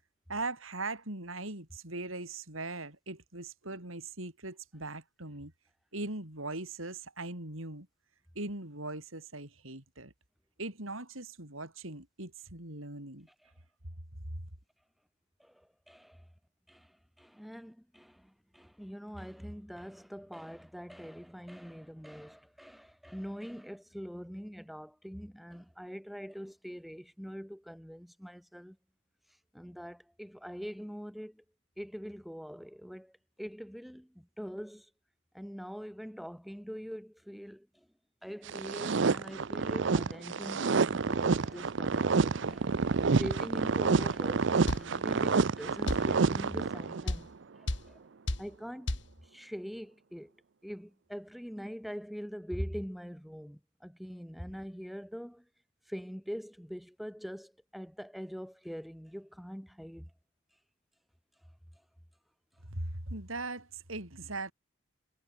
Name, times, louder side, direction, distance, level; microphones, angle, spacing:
voice 1, 0.3-5.5 5.9-7.9 8.3-10.1 10.6-13.3 62.7-64.5, right 2 dB, 80° right, 6.5 m, -40 dB
voice 2, 15.4-16.3 16.7-28.8 29.3-31.4 31.8-34.9 35.3-37.9 38.2-47.3 47.5-48.1 48.4-55.5 55.8-60.1 62.5-62.6, equal, ahead, 7.3 m, -43 dB
sound 1, 38.5-47.1, right 4 dB, 60° right, 0.5 m, -28 dB
sound 2, 44.7-44.9 45.9-46.1 47.1-47.3 47.7-47.9 48.3-48.5 48.9-49.1, left 1 dB, 60° left, 2.0 m, -31 dB
head